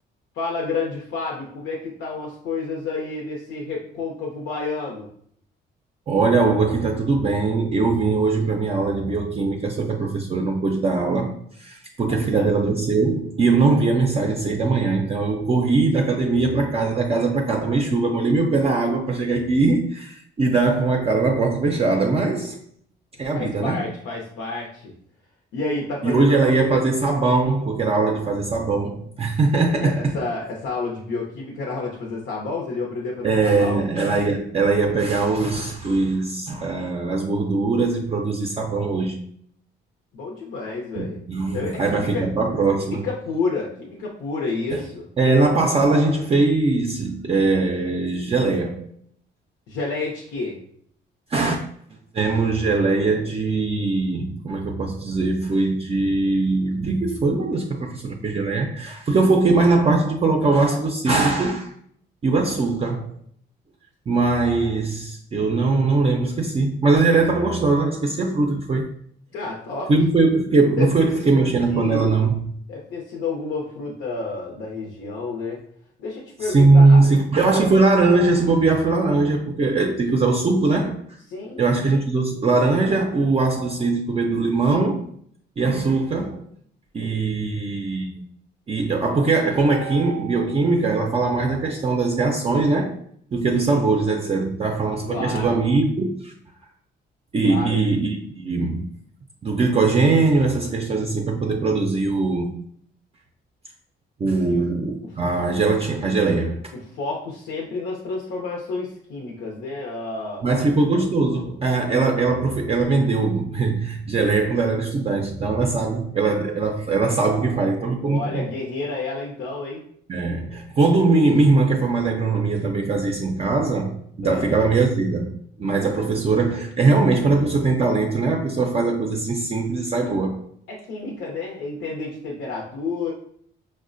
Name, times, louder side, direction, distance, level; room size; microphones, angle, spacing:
voice 1, 0.3-5.1 12.1-12.4 23.3-24.9 25.5-26.7 29.8-33.8 40.1-41.2 41.5-42.2 42.8-45.1 49.7-50.6 69.3-69.9 70.8-72.3 72.7-75.6 76.0-77.1 81.3-81.6 93.7-93.9 95.1-95.6 97.4-97.8 104.4-104.7 105.0-105.4 106.7-110.4 118.0-119.8 124.2-124.5 130.7-133.1, left 3 dB, 75° left, 0.6 m, -30 dB
voice 2, 6.1-11.3 11.6-22.6 23.2-23.8 26.0-30.1 33.2-39.2 41.0-43.1 44.7-44.8 45.2-48.9 51.3-51.6 52.1-61.7 62.2-63.1 64.1-68.9 69.9-72.4 76.4-81.2 81.6-85.0 85.6-86.4 86.9-88.1 88.7-93.0 93.3-96.3 97.3-98.9 99.4-102.5 104.2-106.7 110.4-118.4 120.1-125.3 125.6-130.5, right 3 dB, 30° right, 0.4 m, -21 dB
4.7 x 2.1 x 2.5 m
cardioid pair, 90°, 20 cm